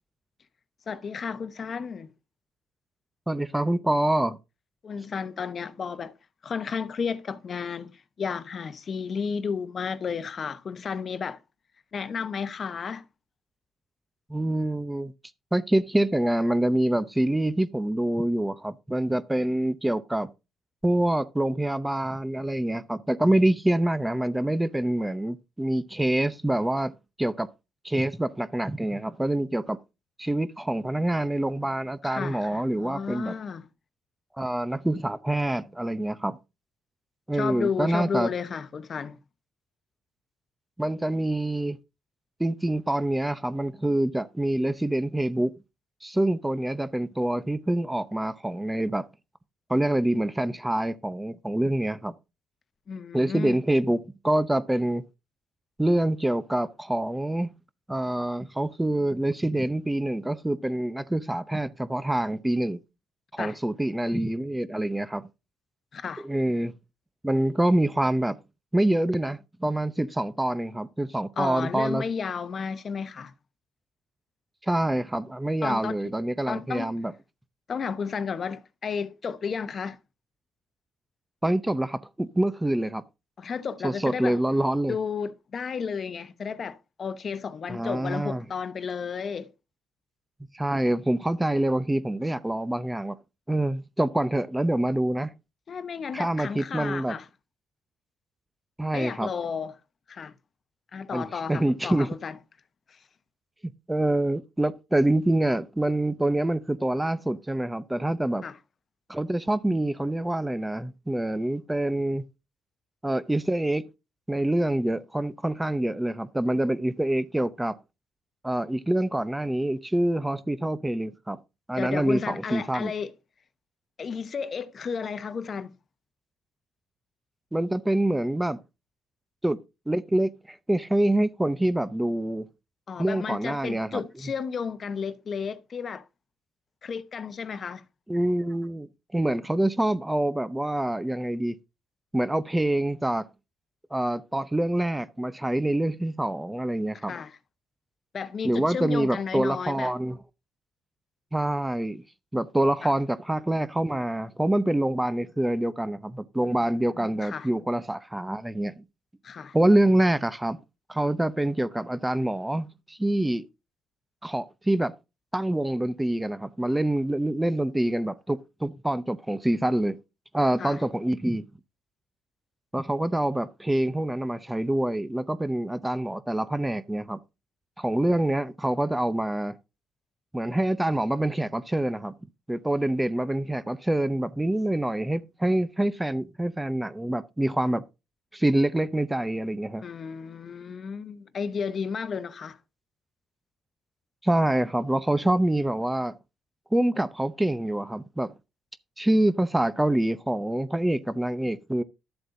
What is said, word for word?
สวัสดีค่ะคุณซันสวัสดีครับคุณปอคุณซันตอนเนี้ยปอแบบค่อนข้างเครียดกับงานอยากหาซีรีส์ดูมากเลยค่ะคุณซันมีแบบแนะนำไหมคะอืมถ้าเครียดเครียดกับงานมันจะมีแบบซีรีส์ที่ผมดูอยู่อะครับมันจะเป็นเกี่ยวกับพวกโรงพยาบาลอะไรอย่างเงี้ยครับแต่ก็ไม่ได้เครียดมากนะมันจะไม่ได้เป็นเหมือนมีเคสแบบว่าเกี่ยวกับเคสแบบหนักๆอย่างเงี้ยครับก็จะมีเกี่ยวกับชีวิตของพนักงานในโรงพยาบาลอาจารค่ะย์หมอหรืออ่ว่าเป็นแบบาเอ่อนักศึกษาแพทย์อะไรเงี้ยครับเออชอบดูชอบดูก็น่าจะ เลยค่ะคุณซันมันจะมีจริงๆ ตอนเนี้ยครับมันคือจะมี Resident Playbook ซึ่งตัวเนี้ยจะเป็นตัวที่เพิ่งออกมาของในแบบเขาเรียกอะไรดีเหมือนแฟรนไชส์ของของเรื่องเนี้ยครับ อืม Resident Playbook ก็จะเป็นเรื่องเกี่ยวกับของเอ่อเขาคือ Resident ปีหนึ่งก็คือเป็นนักศึกษาแพทย์เฉพาะทางปีหนึ่งของสูค่ะตินารีเวชอะไรเงี้ยครับ ค่ะเออมันก็มีความแบบไม่เยอะด้วยนะประมาณสิบสองตอนเองครับสิบสองตอ๋ออนตอนละเรื่องไม่ยาวมากใช่ไหมคะใช่ครับไม่ยาวตอนตอนเลยตอนนี้กำลังพตอนต้องยายามแบบต้องถามคุณซันก่อนว่าไอจบหรือยังคะตอนนี้จบแล้วครับเมื่อคืนเลยครับอ๋อถ้าจบแล้วก็สจะได้แบบดๆเลยร้อนๆเลดูยได้เลยไงจะได้แบบโอเคสองวันอ่จบวันละหกาตอนไปเลย ใช่ผมเข้าใจเลยบางทีผมก็อยากรอบางอย่างแบบเออจบก่อนเถอะแล้วเดี๋ยวมาดูนะใช่ไม่งั้นแบบข้ามอาทิตย์ค้างคามันแบบค่ะใช่ครับ ไม่อยากรอค่ะอ่าต่ออัน ต่อ อันค่ะคุณต่อนี้จริง ค่ะคุณจันเออแล้วแต่จริงๆอ่ะมันตัวเนี้ยมันคือตัวล่าสุดใช่ไหมครับแต่ถ้าจะแบบค่ะเขาจะชอบมีเขาเรียกว่าอะไรนะเหมือนเป็นเอ่ออีสเตอร์เอ็กในเรื่องเยอะค่อนค่อนข้างเยอะเลยครับแต่มันจะเป็นอีสเตอร์เอ็กเกี่ยวกับเอ่ออีกเรื่องก่อนหน้านี้ชื่อ Hospital Playlist ครับอันเดี๋ยวเดี๋ยวนั้นน่ะมีสคุณจันอะไรองซีซั่น อะไรอีเซเอ็กคืออะไรคะคุณจันมันจะเป็นเหมือนแบบจุดเล็กๆให้ให้คนที่แบบดูอ๋อแบบเรื่องก่อนหน้ามันจะเป็นเนี้ยครับ จุดเชื่อมโยงกันเล็กๆที่แบบคลิกกันใช่ไหมคะอืมเหมือนเขาจะชอบเอาแบบว่ายังไงดีเหมือนเอาเพลงจากเอ่อตอนเรื่องแรกมาใช้ในเรื่องที่สองอะไรเงี้ยครับค่ะแบบมีหรือว่าจะจุดเชื่อมโยมีแบบงกันตัวละคน้อยๆแบบรใช่แบบตัวละครค่ะจากภาคแรกเข้ามาเพราะมันเป็นโรงพยาบาลในเครือเดียวกันนะครับแบบโรงพยาบาลเดียวกันแต่ค่ะอยู่คนละสาขาอะไรเงี้ยค่ะเพราะว่าเรื่องแรกอะครับเขาจะเป็นเกี่ยวกับอาจารย์หมอที่ขอที่แบบตั้งวงดนตรีกันนะครับมาเล่นเล่นเล่นดนตรีกันแบบทุกทุกตอนจบของซีซั่นเลยเอ่อตอค่ะนจบของอีพีแล้วเขาก็จะเอาแบบเพลงพวกนั้นน่ะมาใช้ด้วยแล้วก็เป็นอาจารย์หมอแต่ละแผนกเนี่ยครับของเรื่องเนี้ยเขาก็จะเอามาเหมือนให้อาจารย์หมอมาเป็นแขกรับเชิญนะครับหรือตัวเด่นๆมาเป็นแขกรับเชิญแบบนิดๆหน่อยๆให้ให้ให้แฟนให้แฟนหนังแบบมีความแบบฟินเล็กๆในใจอะไรอย่างเงี้ยครัอืบ มไอเดียดีมากเลยนะคะใช่ครับแล้วเขาชอบมีแบบว่าผู้กำกับเขาเก่งอยู่อะครับแบบชื่อภาษาเกาหลีของพระเอกกับนางเอกคือ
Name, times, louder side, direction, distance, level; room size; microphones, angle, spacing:
voice 1, 0.9-2.1 4.8-6.1 6.4-11.4 11.9-13.0 32.0-33.7 37.3-39.2 52.9-53.6 63.4-63.6 65.9-66.3 71.4-73.3 75.6-76.1 76.5-77.0 77.7-80.0 83.4-84.4 84.9-89.5 95.7-97.3 98.9-99.7 100.1-100.3 100.9-102.3 102.9-103.0 108.4-108.6 121.8-123.1 124.0-125.7 132.9-136.0 136.8-137.8 146.9-147.4 148.1-150.0 152.8-152.9 156.4-156.6 156.8-157.5 159.2-159.6 170.6-170.8 189.8-192.6, left 6 dB, 45° left, 1.0 m, -33 dB
voice 2, 3.3-4.4 14.3-15.1 15.5-20.3 20.8-26.9 27.2-27.5 27.8-29.8 30.2-33.3 34.4-36.4 37.3-38.3 40.8-41.8 42.4-45.5 46.0-49.0 49.7-52.2 53.1-54.0 54.2-55.0 55.8-57.5 57.9-62.8 63.3-65.3 66.2-66.7 67.2-68.4 68.7-72.0 74.6-77.1 81.4-83.0 83.8-85.0 87.7-88.4 90.5-93.2 93.5-95.3 96.1-97.1 98.8-99.3 101.1-102.1 103.9-108.4 109.1-112.2 113.0-113.8 114.3-117.7 118.4-121.4 121.7-122.9 127.5-128.6 129.4-129.6 129.9-132.5 133.0-134.0 138.1-138.9 139.1-141.6 142.1-143.2 143.9-147.1 148.4-150.2 151.3-152.0 152.3-158.8 159.5-160.6 160.9-163.5 164.2-164.9 165.3-170.0 170.3-171.4 172.7-177.2 177.8-179.5 180.3-182.1 182.5-187.8 188.3-189.8 194.2-196.1 196.7-198.3 199.0-201.8, right 1 dB, 10° right, 0.7 m, -26 dB
12.0 x 7.8 x 2.7 m
cardioid pair, 90°, 0 cm